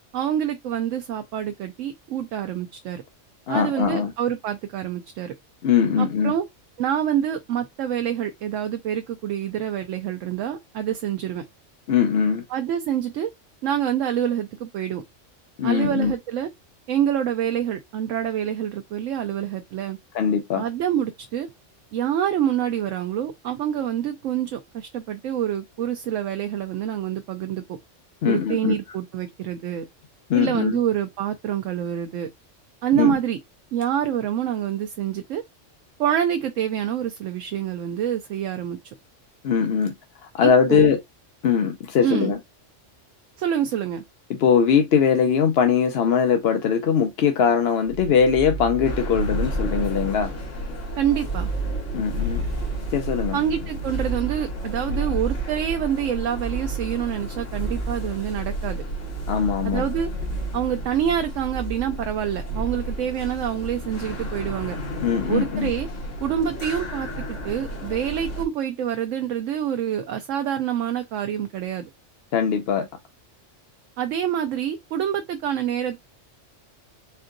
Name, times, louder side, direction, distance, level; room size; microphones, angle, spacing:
voice 1, 0.1-3.0 3.5-5.3 6.0-6.4 6.8-11.4 12.5-13.3 13.6-15.0 15.6-16.5 16.9-20.0 20.6-21.5 21.9-27.8 28.3-29.8 30.3-32.3 32.8-33.4 33.7-35.4 36.0-38.8 40.4-40.9 42.0-42.3 43.4-44.0 51.0-51.5 53.3-58.8 59.6-60.1 60.5-64.8 65.3-65.9 66.2-71.9 74.0-76.0, right 10 dB, 85° right, 0.9 m, -26 dB
voice 2, 3.5-4.1 5.6-6.3 11.9-12.4 15.6-16.1 20.1-20.6 28.2-28.8 30.3-30.8 32.9-33.2 39.4-39.9 40.2-41.0 41.4-42.4 44.4-50.3 51.9-52.4 52.9-53.4 59.3-59.9 65.0-65.7 72.3-72.9, left 7 dB, 60° left, 0.8 m, -21 dB
sound 1, 47.9-50.3 50.8-53.2 53.7-55.9 56.3-58.2 58.9-59.8 60.1-60.6 61.5-62.2 62.5-62.9, right 3 dB, 35° right, 1.0 m, -31 dB
sound 2, 48.8-68.5, equal, 80° left, 1.6 m, -33 dB
4.4 x 3.7 x 2.5 m
omnidirectional pair, 1.3 m